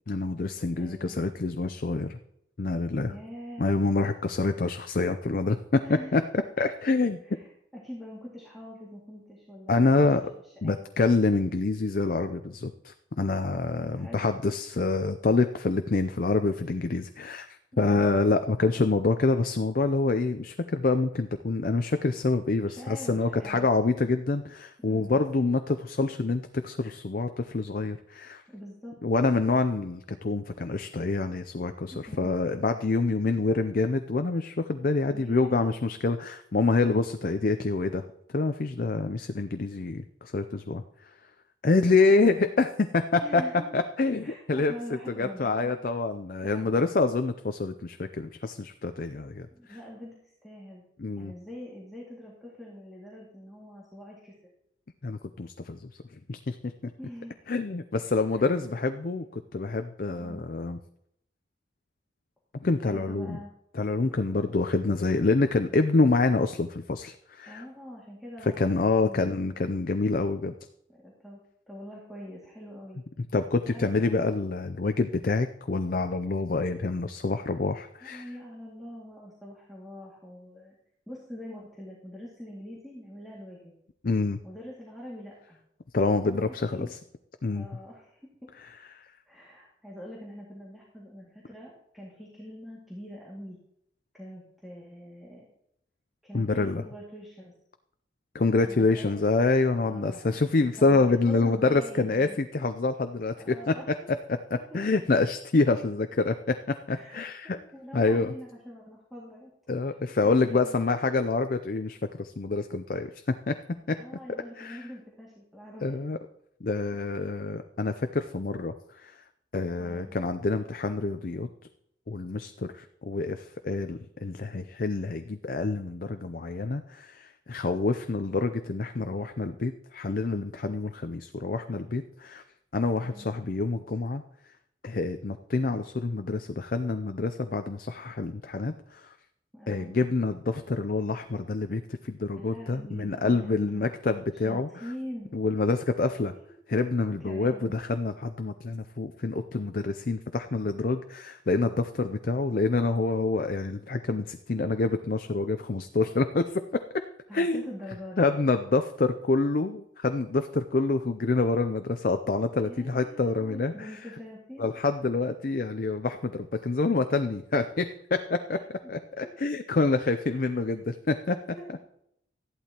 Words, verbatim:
ان انا مدرسة انجليزي كسرت لي اسبوع الصغير. لا لله. ما يوم ياه! ما راحت كسرتها شخصيا في المدرسة. أكيد بقى ما كنتش حافظ، ما كنتش والّا انا ماشي بالشقاوة؟ بتكلم انجليزي زي العربي بالظبط. انا حلو. متحدث آه، طليق في الاتنين، في العربي وفي الانجليزي. إمم. فلا ما كانش الموضوع كده، بس الموضوع اللي هو ايه مش فاكر بقى، ممكن تكون انا مش فاكر السبب ايه، مش بس حاسه ان هو عارف كانت حاجه يعني. عبيطه جدا. إمم. وبرضه ما توصلش ان انت تكسر صباع طفل صغير. بالضبط. وانا من النوع الكتوم، فكان قشطه ايه يعني صباعي كسر، إمم. فبعد يوم يومين ورم جامد وانا مش واخد بالي، عادي بيوجع مش ياه! مشكله. ماما هي اللي بصت على ايدي قالت لي هو ايه ده؟ قلت لها ما فيش، ده ميس الانجليزي كسرت صباعي. قالت لي ايه؟ والله لبست حلوة وجت معايا دي. طبعا. هي المدرسة أظن اتفصلت، مش فاكر، مش حاسس إني شفتها تاني بعد كده. لأ بجد تستاهل. يعني أمم. إزاي إزاي تضرب طفل لدرجة إن هو صباعه يتكسر؟ أنا كنت مستفز بصراحة. بس لو مدرس بحبه كنت بحب إمم. آه، ممكن بتاع مين العلوم. بقى؟ بتاع العلوم كان برضو واخدنا زي، لأن كان ابنه معانا أصلا في الفصل. آه، عشان كده فكان واخدك اه يعني. كان كان جميل أوي بجد. طب طب والله كويس، حلو أوي. طب كنت بتعملي أنا بقى ال- الواجب بتاعك، ولا على الله بقى يعني من الصباح رباح؟ آه لأ، على الله بقى والصباح رباح و بُص زي ما قُلت لك مدرسة الإنجليزي نعمل لها الواجب، امم. مدرس العربي لأ. طالما ما بنضربش وبُص خلاص. آه. عايزة أقول لك إن إحنا كنا بنحفظ. أنا فاكرة كان في كلمة كبيرة أوي، كانت آه، كانت إيه امم. congratulations. congratulations، congratulations ايوه نقعد آه. نقصها. شوفي بسبب ان congratulations المدرس كان دي قاسي انت حافظاها لحد دلوقتي. آه. نقشتيها في الذاكره. كان غالي ايوه. علينا عشان نحفظها. آه، فاقول لك بقى سماعي حاجه العربي تقولي مش فاكره، بس المدرس كان طيب. اه عايزة أقول لك إن أنا كنت فاشلة في العربي. آه، ده انا فاكر في مره آه، اه. كان عندنا امتحان رياضيات، والمستر وقف قال اللي هيحل هيجيب اقل من درجه معينه. خوفنا لدرجة إن إحنا روحنا البيت، حللنا الامتحان يوم الخميس وروحنا البيت. أنا وواحد اه. صاحبي يوم الجمعة آه، نطينا على سور المدرسة، دخلنا المدرسة بعد ما صحح الامتحانات. آه، اه. جبنا الدفتر اللي هو الأحمر ده اللي بيكتب فيه يا الدرجات ده من لهوي يا قلب لهوي. المكتب بتاعه. شاطرين. والمدرسة كانت قافلة. هربنا من البواب كمان. ودخلنا لحد ما طلعنا فوق فين أوضة المدرسين، فتحنا الإدراج لقينا الدفتر بتاعه، لقينا أنا هو هو يعني الامتحان كان من ستين، أنا جايب اتناشر وهو جايب خمستاشر. عديت الدرجات. خدنا الدفتر كله، خدنا الدفتر كله وجرينا ورا المدرسة، قطعناه ثلاثين يا حتة ورميناه. لهوي ده انتوا شياطين. لحد دلوقتي يعني بحمد ربنا، كان زمان ما قتلني يعني. كنا خايفين منه جدا.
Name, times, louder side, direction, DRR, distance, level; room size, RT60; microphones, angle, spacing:
voice 1, 0.1-2.2 2.6-3.1 3.6-5.8 6.1-7.2 9.7-10.2 10.6-28.4 29.0-38.0 38.3-40.8 41.6-43.4 43.7-44.7 45.2-49.5 51.0-51.3 55.0-55.9 56.3-56.7 57.5-60.8 62.6-63.4 63.7-67.6 68.4-70.5 73.3-78.2 84.0-84.4 85.9-87.0 87.4-87.7 88.9-89.0 96.3-96.8 98.3-103.7 104.7-107.6 107.9-108.3 109.7-113.5 113.9-114.0 114.6-114.8 115.8-116.2 116.6-119.2 119.5-121.5 122.1-132.4 132.7-134.2 134.8-139.1 139.7-144.7 145.3-146.3 146.7-156.8 157.3-157.6 158.2-163.7 164.6-168.6 168.9-171.4, left 3 dB, 45° left, 8 dB, 0.5 m, -27 dB
voice 2, 0.8-1.2 3.0-3.6 5.8-6.2 7.2-10.0 10.6-10.9 13.9-14.2 17.7-18.0 22.6-23.7 24.8-25.2 28.5-29.0 31.9-32.3 35.1-35.7 42.1-42.5 43.2-43.6 44.2-45.8 46.4-46.9 49.5-50.8 51.2-54.3 57.0-57.5 58.3-58.6 60.1-60.5 62.8-63.5 64.0-64.1 67.5-69.3 71.0-71.4 71.7-73.0 73.7-74.2 78.0-80.8 81.1-83.7 84.4-85.6 86.1-86.9 87.5-88.5 89.3-93.6 94.1-95.4 96.2-97.5 98.6-99.3 99.8-100.4 100.8-102.4 103.3-104.1 104.7-104.8 106.9-109.5 110.2-110.8 114.0-116.1 117.2-117.5 119.8-120.1 133.0-133.3 139.5-139.9 142.3-143.9 144.3-145.3 147.2-147.8 154.6-154.8 157.3-158.4 162.6-164.7 168.5-168.6 169.2-169.3 170.3-170.6 171.5-171.8, equal, ahead, -5 dB, 2.1 m, -44 dB
14.0 x 11.5 x 2.9 m, 0.76 s
head